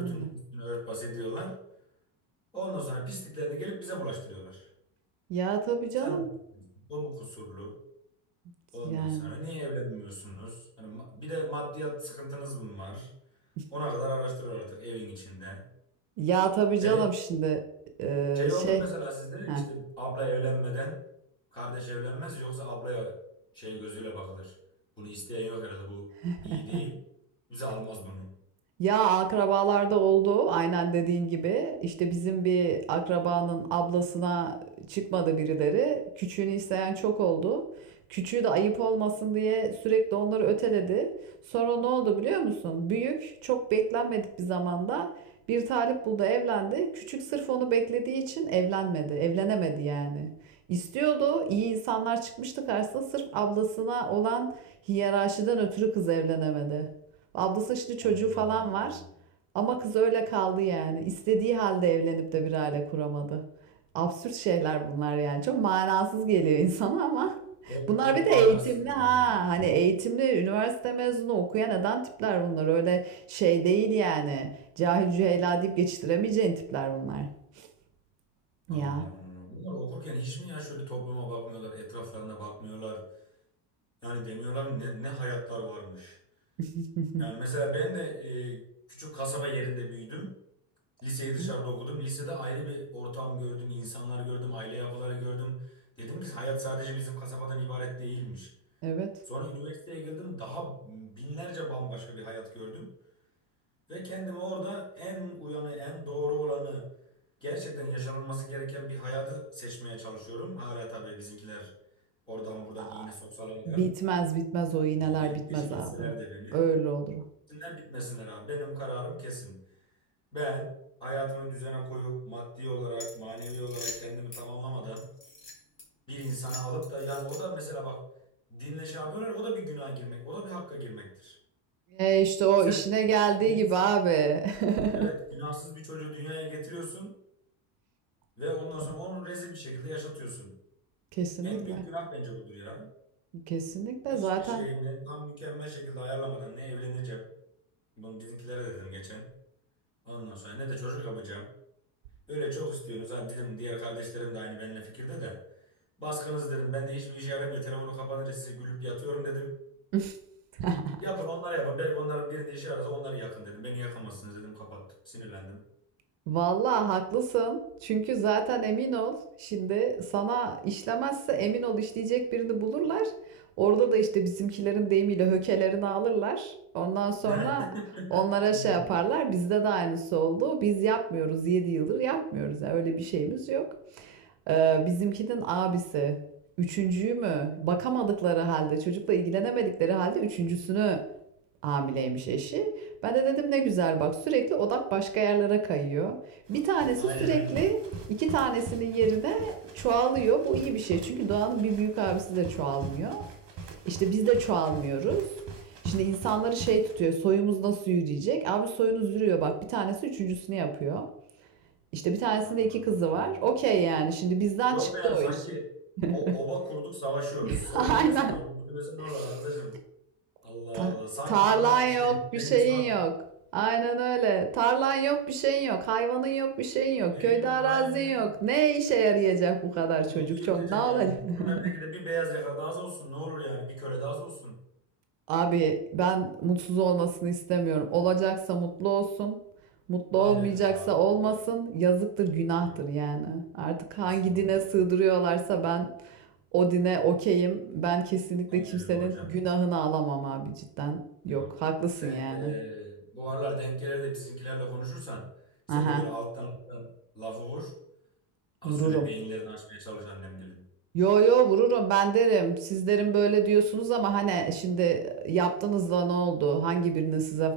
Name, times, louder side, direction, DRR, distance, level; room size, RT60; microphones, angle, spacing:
voice 1, 0.0-1.6 2.5-4.7 6.0-6.2 6.5-7.8 8.7-13.1 13.7-15.6 16.8-17.0 18.3-21.0 21.5-23.1 23.5-24.5 25.0-26.1 26.4-27.0 27.5-28.3 58.0-59.1 67.7-69.5 78.7-83.0 84.0-86.2 87.2-88.6 88.9-90.3 91.0-98.5 99.3-102.9 103.9-106.8 107.4-111.7 112.3-113.8 115.0-116.6 117.5-119.6 120.3-120.7 121.0-125.1 126.1-128.0 128.5-131.4 132.6-132.8 133.4-133.9 134.9-137.1 138.4-140.6 141.4-142.9 144.1-147.3 148.0-149.3 150.0-151.5 152.3-155.4 156.0-159.5 161.0-165.6 177.2-178.9 197.0-197.6 212.4-212.9 213.1-213.5 214.7-215.6 216.1-219.7 220.4-222.9 227.1-228.3 230.1-234.6 240.1-240.9 241.2-241.3 242.6-242.8 244.0-244.7 248.5-249.3 251.3-251.5 252.0-255.3 255.7-256.9 257.1-257.7 258.6-260.6, right 1 dB, 10° left, -5 dB, 2.3 m, -36 dB
voice 2, 5.3-6.3 8.8-9.3 16.2-17.6 18.0-18.8 19.5-19.6 26.2-26.8 28.8-34.6 34.9-37.7 38.1-41.1 41.5-45.1 45.5-50.3 50.7-54.6 54.9-56.9 57.3-59.0 59.5-63.4 63.9-67.4 67.6-74.5 74.8-77.3 77.6-77.7 78.7-79.1 86.6-87.3 91.4-91.5 98.8-99.1 112.8-113.1 113.7-116.1 116.5-117.2 131.9-135.1 141.2-141.8 143.5-144.6 159.9-160.2 160.6-161.0 166.3-177.7 178.1-183.7 183.9-186.2 186.6-191.0 191.6-197.8 198.1-203.2 203.9-205.3 205.8-211.1 211.9-215.3 216.0-216.1 217.4-218.4 220.7-220.9 221.3-223.1 223.5-231.6 235.3-239.4 239.9-246.3 246.5-252.5 255.7-256.0 258.6-259.1 260.9-267.5, right 7 dB, 65° right, 6 dB, 0.9 m, -27 dB
sound 1, 122.9-124.4 125.0-125.8 126.2-127.6, left 3 dB, 25° left, 1.5 m, -44 dB
sound 2, 196.5-207.0, right 4 dB, 45° right, 1.9 m, -41 dB
5.7 x 4.2 x 4.9 m, 0.76 s
cardioid pair, 170°, 45 cm